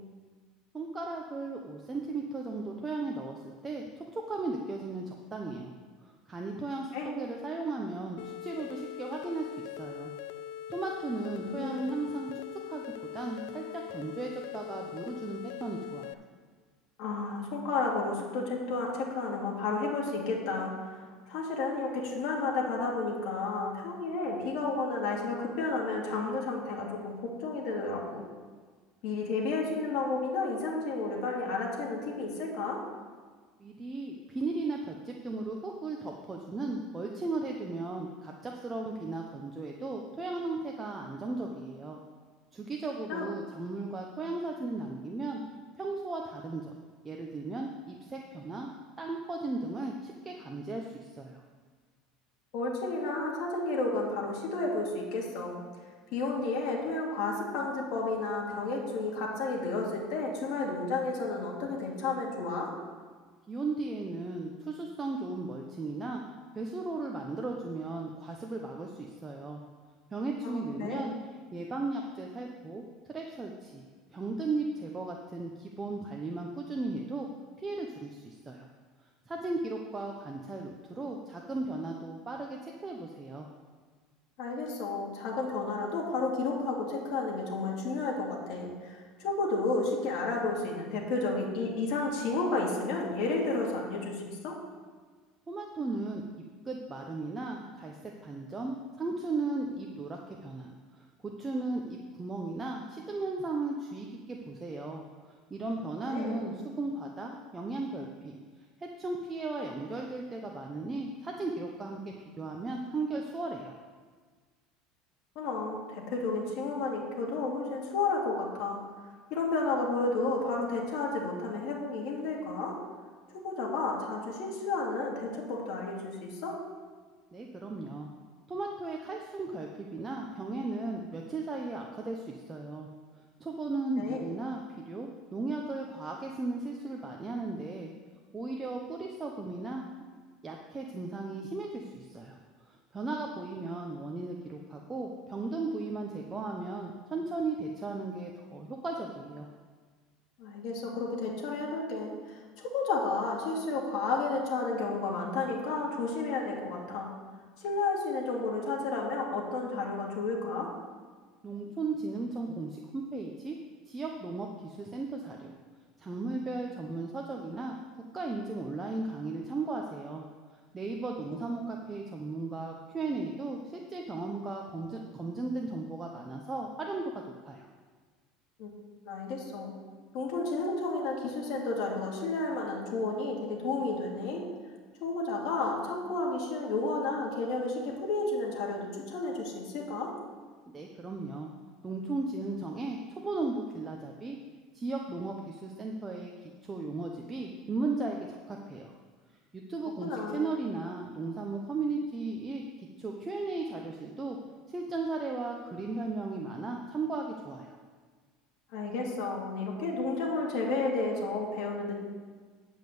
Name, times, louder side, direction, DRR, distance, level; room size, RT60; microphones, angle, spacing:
voice 1, 0.7-5.7 6.0-10.1 10.7-12.8 13.1-16.2 33.6-42.0 42.5-45.4 45.8-46.7 47.0-48.7 49.0-51.4 63.5-66.2 66.5-69.6 70.1-71.1 71.5-77.3 77.6-78.7 79.3-83.5 95.5-96.2 96.6-105.0 105.5-108.4 108.8-112.0 112.4-113.8 127.3-128.1 128.5-132.9 133.4-134.6 134.9-137.9 138.3-139.8 140.4-142.4 142.7-149.5 161.4-163.6 163.9-165.6 166.0-167.8 168.1-170.2 170.7-177.7 190.7-191.5 191.8-194.4 194.7-196.3 196.6-198.9 199.5-204.4 204.7-207.8, right 3 dB, 15° right, 1 dB, 0.8 m, -36 dB
sound 1, 8.2-16.1, left 10 dB, 80° left, 0.4 m, -42 dB
voice 2, 11.4-11.8 17.0-28.2 29.0-32.8 43.1-43.3 52.5-55.6 56.1-62.7 70.4-71.0 84.4-94.5 106.1-106.4 115.4-118.8 119.3-122.7 123.3-126.5 134.0-134.2 150.4-157.1 157.6-160.7 171.3-171.4 178.6-178.7 179.0-179.7 180.1-184.4 185.0-190.1 200.0-200.5 208.7-211.9, left 3 dB, 60° left, -2 dB, 2.4 m, -32 dB
9.7 x 5.4 x 7.8 m, 1.5 s
cardioid pair, 145°, 0 cm